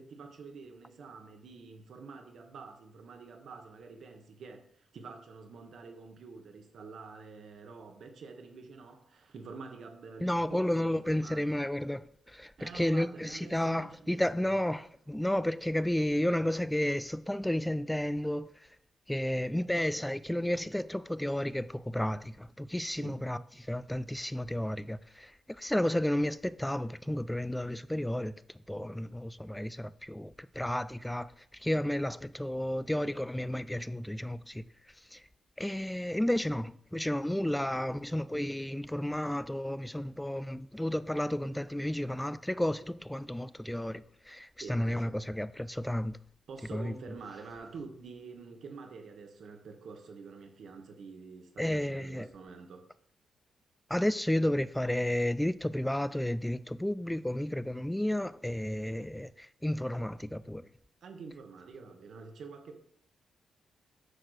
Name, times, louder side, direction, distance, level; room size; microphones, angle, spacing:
voice 1, 0.0-11.7 12.6-14.5 22.8-23.2 44.6-45.1 46.5-52.9 61.0-62.8, right 4 dB, 70° right, 1.6 m, -47 dB
voice 2, 10.2-18.5 19.1-23.4 23.7-25.3 25.6-28.3 28.7-31.3 31.6-34.6 35.1-35.2 35.6-46.1 46.7-46.9 51.6-52.3 53.9-60.7, left 1 dB, 5° left, 0.5 m, -32 dB
9.7 x 4.6 x 6.5 m
cardioid pair, 65°, 0 cm